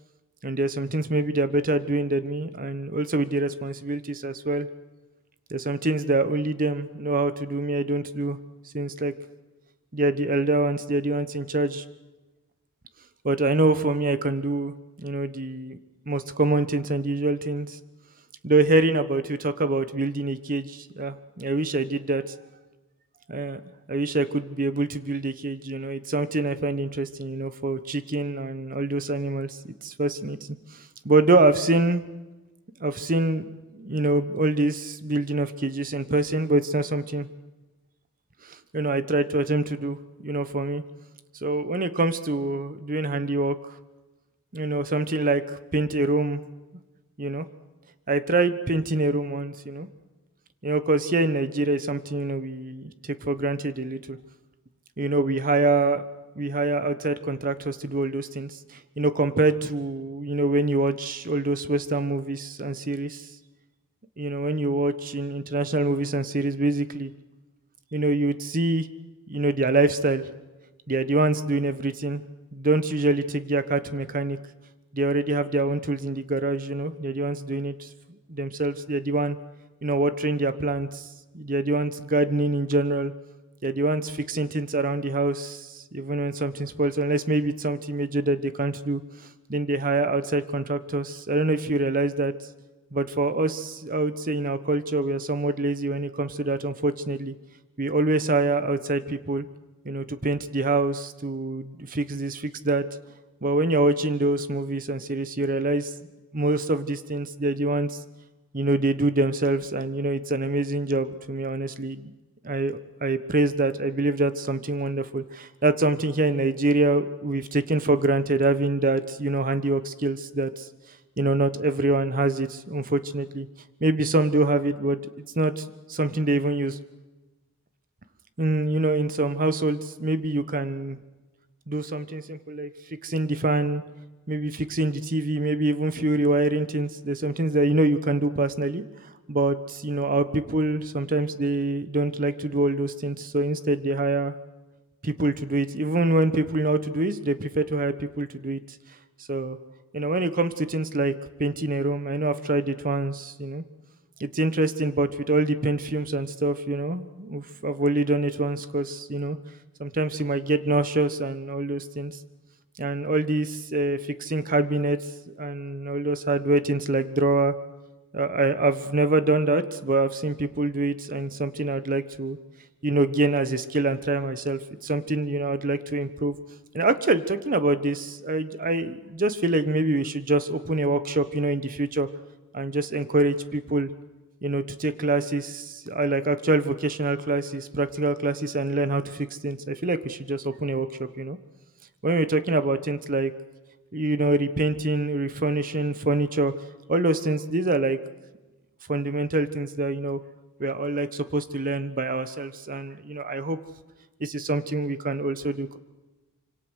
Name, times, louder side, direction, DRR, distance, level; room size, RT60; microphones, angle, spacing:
voice 1, 0.4-4.7 5.5-8.4 8.7-9.1 9.9-11.8 13.2-15.8 16.1-17.8 18.4-22.3 23.3-23.6 23.9-30.4 30.7-32.0 32.8-33.4 33.7-37.3 38.4-40.8 41.4-43.7 44.5-46.4 47.2-47.5 48.1-49.9 50.6-54.2 55.0-56.0 56.4-63.3 64.2-67.1 67.9-68.9 69.3-70.3 70.9-72.2 72.5-74.4 74.9-79.4 79.8-81.1 81.3-83.1 83.6-92.3 92.9-97.3 97.8-99.5 99.8-102.8 103.4-105.9 106.3-108.0 108.5-112.1 112.4-120.7 121.2-123.5 123.8-126.8 128.4-131.0 131.7-132.7 133.0-133.8 134.3-138.8 139.3-144.4 145.0-148.6 149.3-149.6 149.9-151.1 151.4-153.6 154.2-159.4 159.8-162.2 162.8-165.0 165.3-167.5 168.1-172.4 172.8-176.4 176.7-182.1 182.5-183.9 184.4-191.4 192.0-193.3 193.9-196.5 196.9-198.0 198.9-200.2 200.6-203.6 204.2-205.8, right 2 dB, 40° right, 13 dB, 1.2 m, -25 dB
26.0 x 25.0 x 6.5 m, 1.1 s
head